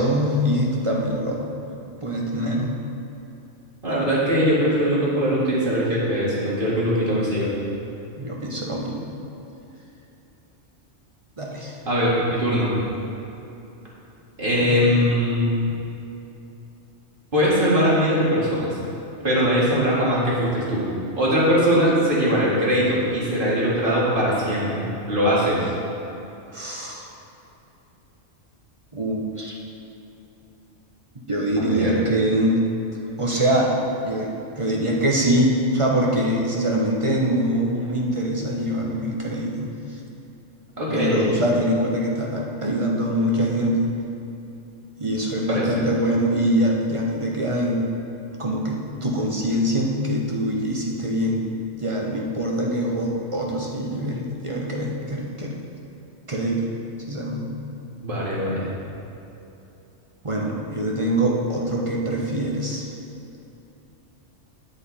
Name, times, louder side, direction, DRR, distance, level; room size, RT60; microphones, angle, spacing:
voice 1, 0.0-1.4 2.0-2.7 8.2-9.1 11.4-11.8 14.6-14.9 26.5-27.1 28.9-29.6 31.3-32.6 33.2-33.8 34.0-34.3 34.6-39.7 40.9-43.8 45.0-47.8 48.4-51.5 51.8-55.5 56.3-56.7 57.1-57.5 60.2-62.9, right 1 dB, 25° right, -2 dB, 1.0 m, -23 dB
voice 2, 3.8-7.5 11.9-12.7 14.4-15.7 17.3-18.8 19.2-20.9 21.2-25.7 31.6-31.9 40.8-41.3 45.4-45.7 58.0-58.7, equal, 45° right, -7 dB, 2.3 m, -21 dB
8.6 x 8.2 x 4.2 m, 2.9 s
omnidirectional pair, 1.3 m